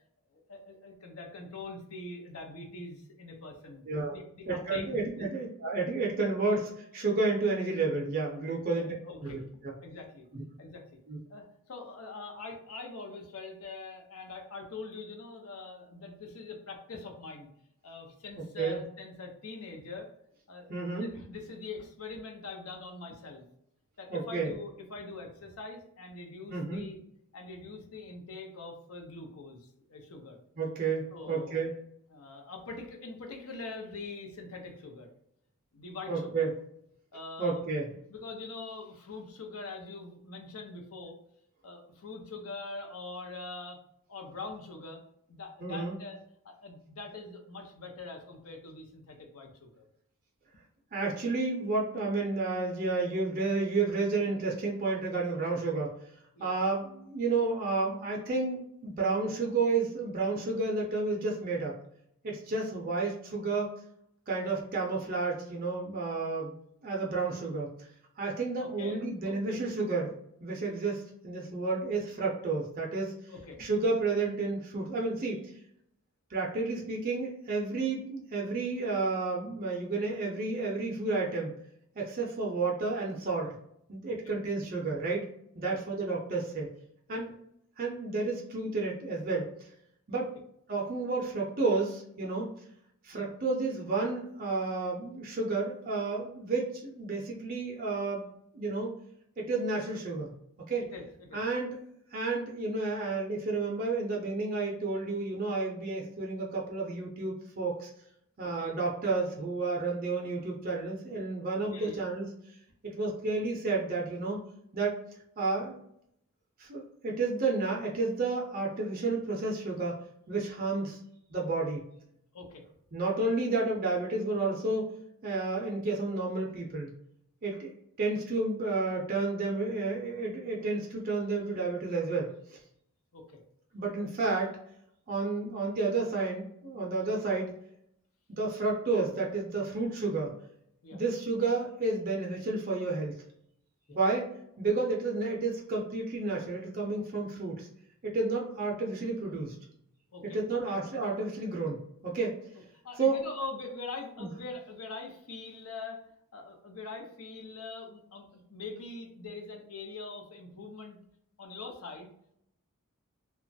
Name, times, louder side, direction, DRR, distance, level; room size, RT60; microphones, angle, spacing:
voice 1, 0.3-3.8 4.1-4.9 5.2-5.3 8.7-9.4 9.8-10.3 10.6-10.8 11.3-17.5 17.8-20.1 20.5-20.7 21.0-23.5 24.0-27.0 27.3-30.4 31.1-31.7 32.1-35.1 35.7-36.5 37.1-37.6 38.1-41.2 41.6-43.8 44.1-45.0 45.3-46.2 46.4-49.9 56.4-56.6 68.8-69.6 73.3-73.6 84.0-84.3 85.6-85.8 87.1-87.2 90.1-90.2 93.1-93.3 100.9-101.4 108.4-108.7 111.6-112.0 122.3-122.6 133.1-133.4 140.8-141.0 143.9-144.0 150.1-150.6 152.8-156.0 156.3-161.0 161.4-162.1, left 3 dB, 70° left, 3 dB, 0.6 m, -43 dB
voice 2, 3.9-4.2 4.5-8.9 9.2-9.8 10.3-10.4 11.1-11.2 18.6-18.8 20.7-21.1 24.1-24.5 26.5-26.8 30.6-31.7 36.1-36.5 37.4-37.9 45.6-46.0 50.9-56.0 56.4-61.8 62.2-63.8 64.3-66.5 66.8-67.7 68.2-70.1 70.4-73.1 73.6-75.5 76.3-81.5 82.0-83.6 83.9-85.2 85.5-86.7 87.1-87.3 87.8-89.5 90.1-90.3 90.7-92.6 93.0-98.3 98.5-98.9 99.4-100.3 100.7-100.8 101.3-101.8 102.1-107.9 108.4-112.3 112.8-114.4 114.7-115.0 115.4-115.8 116.6-120.0 120.3-121.0 121.3-121.9 122.9-124.9 125.2-127.0 127.4-127.7 128.0-132.3 133.7-134.6 135.1-137.5 138.4-140.3 140.9-143.2 143.9-144.3 144.6-147.7 148.0-149.6 150.2-152.4 153.0-153.2 154.2-154.3, right 3 dB, 40° right, -2 dB, 0.5 m, -31 dB
2.9 x 2.2 x 2.6 m, 0.73 s
head